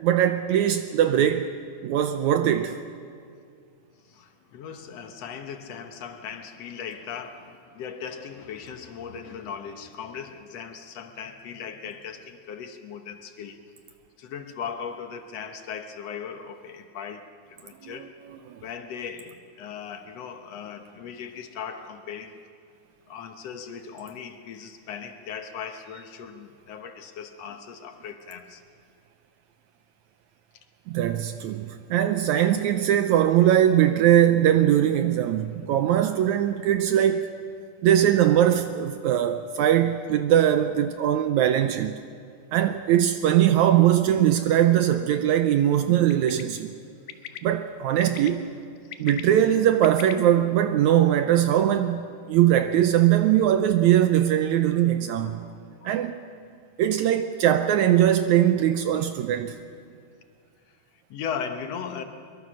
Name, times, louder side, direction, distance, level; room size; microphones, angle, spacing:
voice 1, 0.0-1.5 1.8-2.8 17.8-17.9 18.5-18.6 30.9-37.3 37.8-42.0 42.5-46.7 47.4-48.5 49.0-55.4 55.8-56.2 56.8-59.6, right 11 dB, 85° right, 1.7 m, -21 dB
voice 2, 4.0-13.6 14.2-18.1 18.6-22.4 23.1-28.6 48.8-49.0 55.4-55.5 55.8-55.9 60.7-62.0, left 7 dB, 65° left, 1.7 m, -38 dB
Bird, 46.1-46.4 47.1-47.4 48.0-48.3 48.8-50.1, left 12 dB, 85° left, 2.6 m, -38 dB
23.0 x 22.5 x 6.3 m
omnidirectional pair, 4.1 m